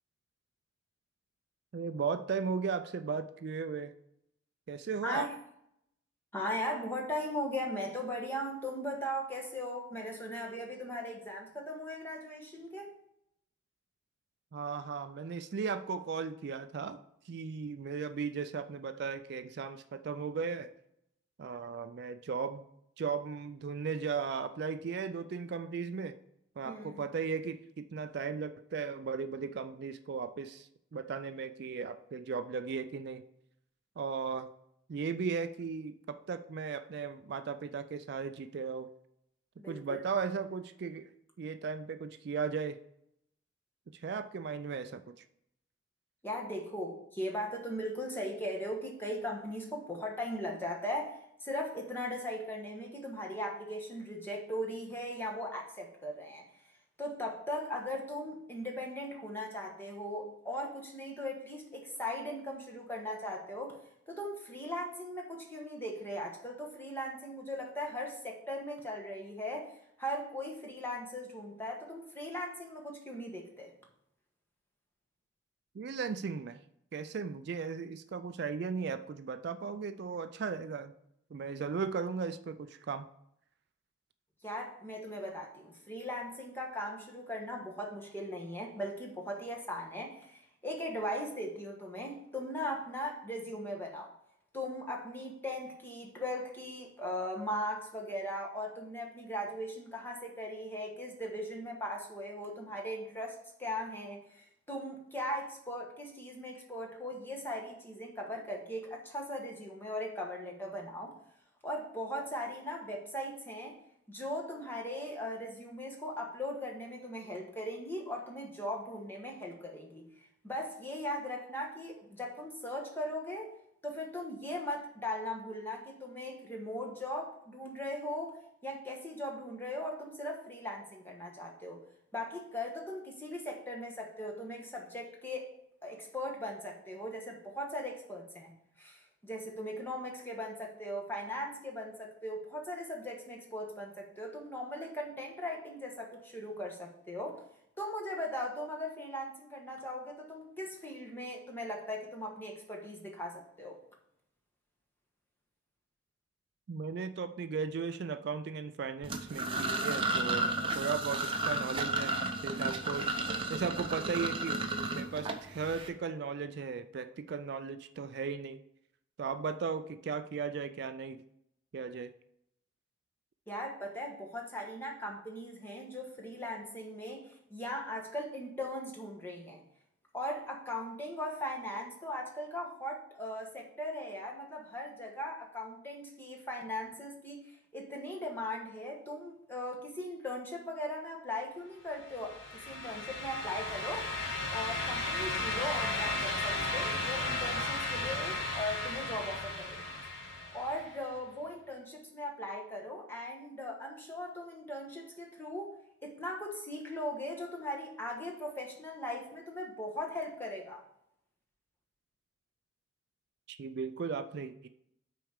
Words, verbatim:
अरे बहुत टाइम हो गया आपसे बात किए हुए। कैसे हो हाँ। आप? हाँ यार, बहुत टाइम हो गया। मैं तो बढ़िया हूँ, तुम बताओ कैसे हो। मैंने सुना है अभी अभी तुम्हारे एग्जाम्स खत्म हुए ग्रेजुएशन के। हाँ हाँ, मैंने इसलिए आपको कॉल किया था कि मेरे अभी जैसे आपने बताया कि एग्जाम्स खत्म हो गए हैं। अ, मैं जॉब जॉब ढूंढने जा अप्लाई किया है दो तीन कंपनीज में। पर आपको हम्म। पता ही है कि कितना टाइम लगता है बड़ी बड़ी कंपनीज को वापस बताने में कि आपकी जॉब लगी है कि नहीं। और ये भी है कि कब तक मैं अपने माता पिता के सहारे जीते रहूं। तो कुछ बिल्कुल। बताओ ऐसा कुछ कि ये टाइम पे कुछ किया जाए। कुछ है आपके माइंड में ऐसा कुछ? यार देखो, ये बात तो तुम बिल्कुल सही कह रहे हो कि कई कंपनीज को बहुत टाइम लग जाता है सिर्फ इतना डिसाइड करने में कि तुम्हारी एप्लीकेशन रिजेक्ट हो रही है या वो एक्सेप्ट कर रहे हैं। तो तब तक अगर तुम इंडिपेंडेंट होना चाहते हो और कुछ नहीं तो एटलीस्ट एक साइड इनकम शुरू करना चाहते हो, तो तुम फ्रीलांसिंग में कुछ क्यों नहीं देख रहे? आजकल तो फ्रीलांसिंग मुझे लगता है हर सेक्टर में चल रही है। हर कोई फ्रीलांसर्स ढूंढता है, तो तुम फ्रीलांसिंग में कुछ क्यों नहीं देखते? फ्रीलैंसिंग में कैसे? मुझे ऐसे- इसका कुछ आइडिया नहीं है। आप कुछ बता पाओगे तो अच्छा रहेगा, तो मैं ज़रूर करूँगा इस पे कुछ काम। यार मैं तुम्हें बताती हूँ, फ्रीलांसिंग का काम शुरू करना बहुत मुश्किल नहीं है, बल्कि बहुत ही आसान है। एक एडवाइस देती हूँ तुम्हें, तुम ना अपना रिज्यूमे बनाओ। तुम अपनी टेंथ की ट्वेल्थ की मार्क्स वगैरह, और तुमने अपनी ग्रेजुएशन कहाँ से करी है, किस डिवीजन में पास हुए हो, तुम्हारे इंटरेस्ट्स क्या हैं, तुम क्या एक्सपर्ट, किस चीज़ में एक्सपर्ट हो, ये सारी चीज़ें कवर करके एक अच्छा सा रिज्यूमे और एक कवर लेटर बनाओ। और बहुत सारी ना वेबसाइट्स हैं जो तुम्हारे रिज्यूमेस को अपलोड करने में तुम्हें हेल्प करेंगी और तुम्हें जॉब ढूंढने में हेल्प करेंगी। बस ये याद रखना कि जब तुम सर्च करोगे तो फिर तुम ये मत डालना भूलना कि तुम्हें एक रिमोट जॉब ढूंढ रहे हो या कैसी जॉब ढूंढ रहे हो और तुम सिर्फ फ्रीलांसिंग करना चाहते हो। बाकी कर तो तुम किसी भी सेक्टर में सकते हो। तुम एक सब्जेक्ट के एक्सपर्ट बन सकते हो, जैसे बहुत सारे एक्सपर्ट्स हैं। जैसे तुम इकोनॉमिक्स के बन सकते हो, फाइनेंस के बन सकते हो, बहुत सारे सब्जेक्ट्स में एक्सपर्ट्स बन सकते हो। तुम नॉर्मली कंटेंट राइटिंग जैसा कुछ शुरू कर सकते हो। तुम मुझे बताओ, तुम अगर फ्रीलांसिंग करना चाहोगे तो तुम किस फील्ड में तुम्हें लगता है कि तुम अपनी एक्सपर्टीज दिखा सकते हो? मैंने तो अपनी ग्रेजुएशन अकाउंटिंग एंड फाइनेंस में की है, तो थोड़ा बहुत उसका नॉलेज है। जैसे आपको जैसे आपको पता ही है कि मेरे पास थियोरेटिकल नॉलेज है, प्रैक्टिकल नॉलेज तो है ही नहीं। तो आप बताओ कि क्या किया जाए क्या नहीं किया जाए। यार पता है, बहुत सारी ना कंपनीज हैं जो फ्रीलांसिंग में या आजकल इंटर्न्स ढूंढ रही हैं। और अकाउंटिंग और फाइनेंस तो आजकल का हॉट सेक्टर है यार। मतलब हर जगह अकाउंटेंट्स की, फाइनेंसेस की इतनी डिमांड है। तुम अ, किसी इंटर्नशिप वगैरह में अप्लाई क्यों नहीं करते हो? किसी इंटर्नशिप में अप्लाई करो और कंपनी ढूंढो ऑनलाइन वेबसाइट पे जो इंटर्नशिप के लिए अ, तुम्हें जॉब ऑफर करे। और अ, वो इंटर्नशिप्स में अप्लाई करो एंड आई एम श्योर तुम इंटर्नशिप्स के थ्रू इतना कुछ सीख लोगे जो तुम्हारी आगे प्रोफेशनल लाइफ में तुम्हें बहुत हेल्प करेगा। जी बिल्कुल, आपने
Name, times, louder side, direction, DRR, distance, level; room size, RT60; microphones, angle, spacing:
voice 1, 1.7-3.9 4.7-5.3 14.5-17.0 17.3-20.7 21.4-22.6 23.0-26.2 26.6-33.2 34.0-34.5 34.9-38.9 39.7-41.1 41.4-42.8 43.9-45.0 75.7-76.6 76.9-80.9 81.3-83.1 156.7-162.1 162.4-163.1 163.5-164.6 164.9-168.6 169.2-171.2 171.7-172.1 213.5-214.7, right 5 dB, 55° right, 11 dB, 0.3 m, -36 dB
voice 2, 5.0-5.3 6.3-12.9 26.6-27.0 39.6-39.8 46.2-56.4 57.0-73.7 84.4-94.1 94.5-111.1 111.6-113.8 114.1-120.1 120.4-123.5 123.8-131.8 132.1-135.5 135.8-147.4 147.8-153.8 173.5-179.6 180.1-194.1 194.5-199.8 200.5-205.7 206.0-210.8, left 1 dB, 10° left, 0 dB, 1.3 m, -39 dB
sound 1, 159.0-165.9, right 2 dB, 25° right, 0.7 m, -33 dB
sound 2, 192.0-200.9, left 2 dB, 85° left, 2.6 m, -35 dB
6.2 x 4.7 x 6.5 m, 0.75 s
head